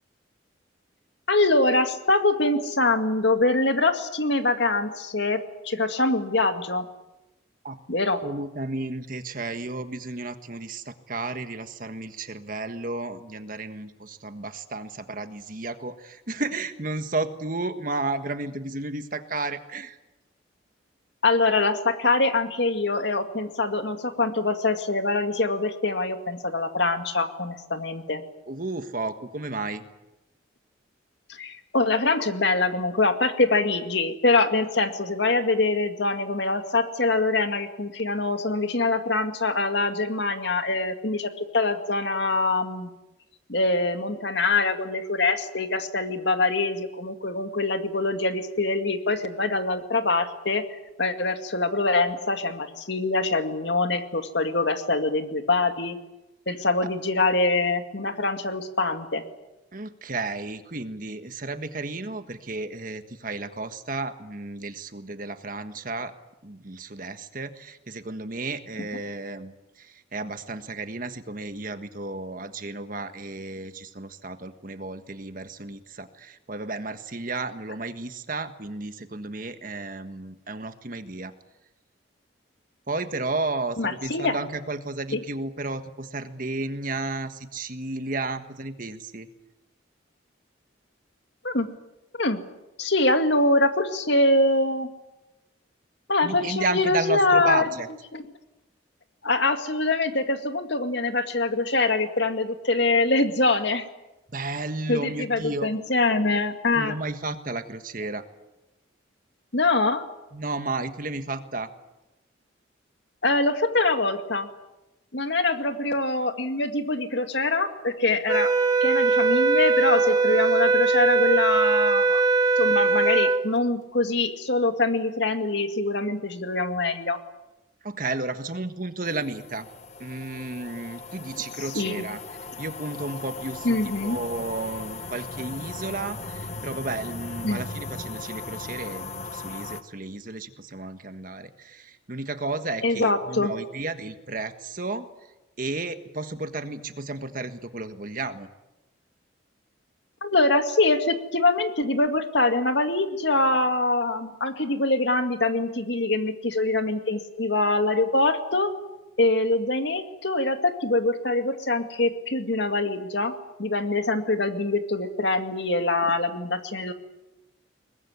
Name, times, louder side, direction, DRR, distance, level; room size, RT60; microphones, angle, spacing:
voice 1, 1.3-6.9 7.9-8.2 21.2-28.2 31.3-42.9 43.5-50.6 51.0-56.0 56.5-59.2 83.8-84.4 85.1-85.2 91.4-91.7 92.2-92.4 92.8-94.9 96.1-97.7 98.1-98.2 99.2-103.9 104.9-106.9 109.5-110.1 113.2-114.5 115.1-118.5 118.8-122.2 122.6-127.2 131.7-132.0 133.6-134.2 137.4-137.6 142.8-143.5 150.2-158.7 159.2-163.3 163.6-166.9, left 2 dB, 65° left, 7 dB, 2.1 m, -24 dB
voice 2, 8.2-20.0 28.5-29.8 59.7-66.1 66.4-81.3 82.9-89.3 96.2-97.9 104.3-105.7 106.7-108.2 110.3-111.7 127.8-129.7 130.0-132.2 132.6-145.0 145.6-148.5, right 2 dB, 45° right, 9 dB, 1.5 m, -33 dB
sound 1, 118.3-123.4, right 3 dB, 20° right, 1.1 m, -21 dB
sound 2, 129.1-139.8, left 3 dB, 35° left, 1.1 m, -38 dB
22.5 x 20.0 x 9.7 m, 0.97 s
head